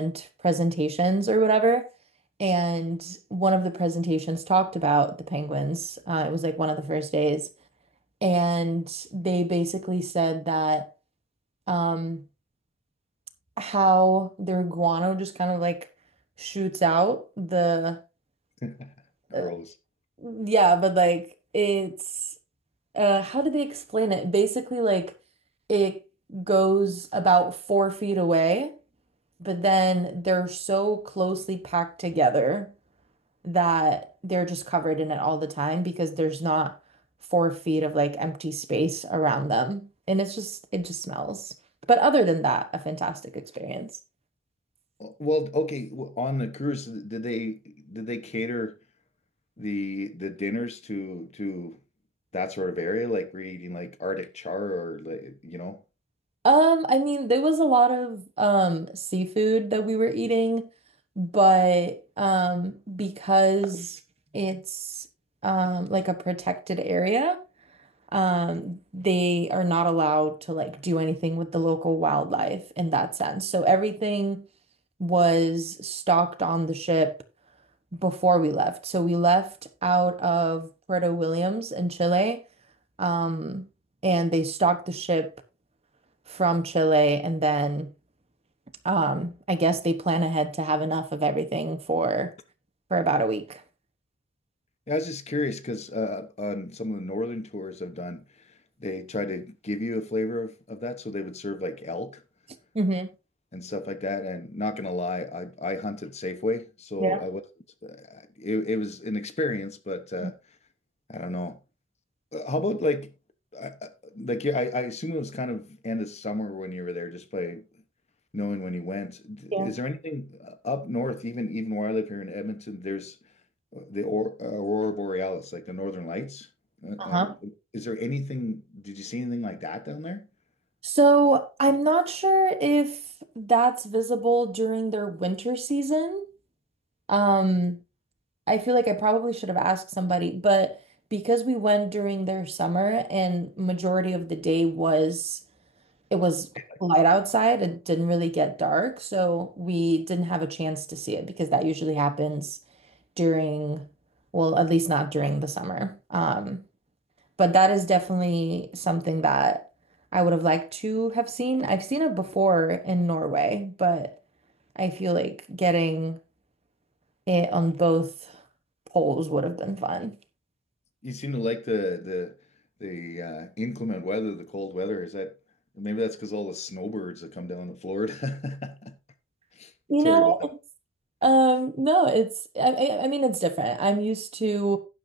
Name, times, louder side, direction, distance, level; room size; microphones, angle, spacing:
voice 1, 0.0-1.9 2.4-7.5 8.2-10.9 11.7-12.2 13.6-15.8 16.4-18.0 19.3-19.5 20.2-21.3 21.5-21.9 22.9-25.1 25.7-26.0 26.3-28.7 29.4-32.7 33.4-36.7 37.3-39.8 40.1-41.5 41.9-43.9 56.4-60.7 61.2-64.0 64.3-65.0 65.4-67.4 68.1-74.4 75.0-77.2 78.0-79.5 79.8-82.4 83.0-83.7 84.0-85.3 86.3-87.9 88.8-92.3 92.9-93.6 102.7-103.1 107.0-107.2 110.2-110.3 119.5-119.7 127.0-127.3 130.8-133.0 133.4-136.2 137.1-137.8 138.5-140.7 141.1-145.4 146.1-146.5 146.8-152.6 153.2-153.9 154.3-156.6 157.4-159.6 160.1-164.1 164.8-166.2 167.3-168.1 168.9-170.1 179.9-180.4 181.2-184.8, right 2 dB, 30° right, 1.1 m, -24 dB
voice 2, 18.6-18.9 19.3-19.7 45.0-48.7 49.6-51.8 52.3-55.8 94.9-98.2 98.8-102.2 103.5-107.4 107.8-110.4 111.1-111.6 112.3-113.1 113.5-117.7 118.3-123.2 123.7-126.5 126.8-130.3 171.0-172.3 172.8-175.3 175.8-179.0 179.6-179.7 180.0-180.3, left 2 dB, 35° left, 1.0 m, -31 dB
11.5 x 11.0 x 2.7 m
head